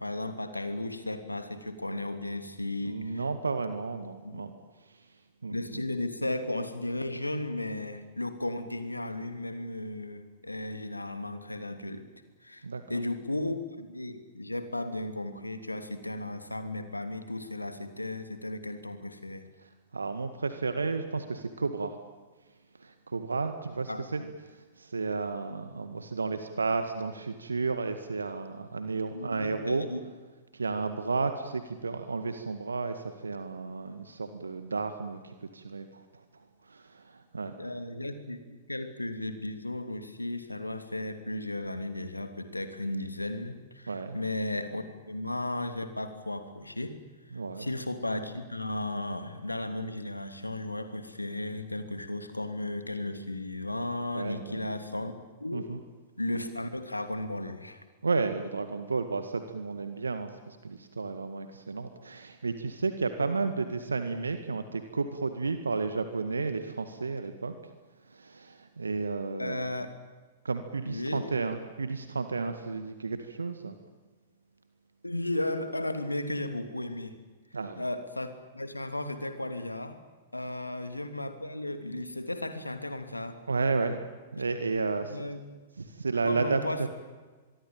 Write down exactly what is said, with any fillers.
Par exemple, quand tu as réussi à passer pour aller au dessin. Non, pas vraiment. Non. Le style de dessin, moi, c'est très jeune, mais le contenu en lui-même est énormément très adulte. D'accord. Et du coup, j'ai pas bien compris, tu as cité un ensemble, mais parmi tout cela, c'était lequel ton préféré? Alors, mon préféré, je pense que c'est Cobra. Cobra, tu vois ce que c'est? C'est un- bon, c'est dans l'espace, dans le futur, et c'est un, un héros, un héros qui a un bras, tu sais, qui peut enlever son bras, et ça fait un- une sorte de- d'arme qui peut tirer. Ouais. Euh, quelques, quelques épisodes aussi, ça doit faire plusieurs années, là, peut-être une dizaine, Ouais. mais honnêtement, je n'ai pas trop accroché. Ouais. S'il faut partir dans, dans la nouvelle génération, j'aurais préféré quelque chose comme euh, Quelques vivants, Ouais. Nicky Larson, Mhm. le fameux Dragon Ball. Ouais, Dragon Ball, bah, ça tout le monde aime bien, hein, c'est parce que l'histoire est vraiment excellente. Mais tu sais qu'il y a pas mal de dessins animés qui ont été coproduits par les Japonais et les Français à l'époque. Et euh, Euh, comme Ulysse trente et un. oui, Ulysse trente et un, ça vous dit quelque chose? oui, euh, un animé que j'ai beaucoup aimé. Ah, Euh, ça, personnellement, c'était quoi déjà? Euh, je me rappelle, c'était ça qui chantait comme ça. ouais, ouais. Et, et, euh, c'est Euh, c'est la- Comment l'adaptation.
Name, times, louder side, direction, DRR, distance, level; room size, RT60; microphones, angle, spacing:
voice 1, 0.0-3.2 4.2-4.5 5.5-12.1 12.4-19.5 23.9-24.3 29.1-30.0 37.6-47.0 47.6-55.1 55.4-55.7 56.2-57.8 63.2-63.3 69.4-69.9 70.8-71.3 75.0-77.2 77.7-80.0 80.3-83.4 83.8-84.0 85.1-85.4 86.2-86.9, left 1 dB, 90° left, 9 dB, 2.9 m, -35 dB
voice 2, 2.9-4.5 5.4-5.8 12.6-13.0 19.6-22.0 22.8-29.9 30.5-36.1 36.7-37.5 43.9-44.2 47.3-47.7 54.1-54.7 55.5-55.8 58.0-67.5 68.1-69.7 70.4-73.7 77.5-77.9 83.5-84.0 84.3-85.2 85.8-86.9, right 4 dB, 75° right, 9 dB, 1.9 m, -32 dB
25.5 x 22.5 x 9.0 m, 1.3 s
figure-of-eight pair, 105°, 0 cm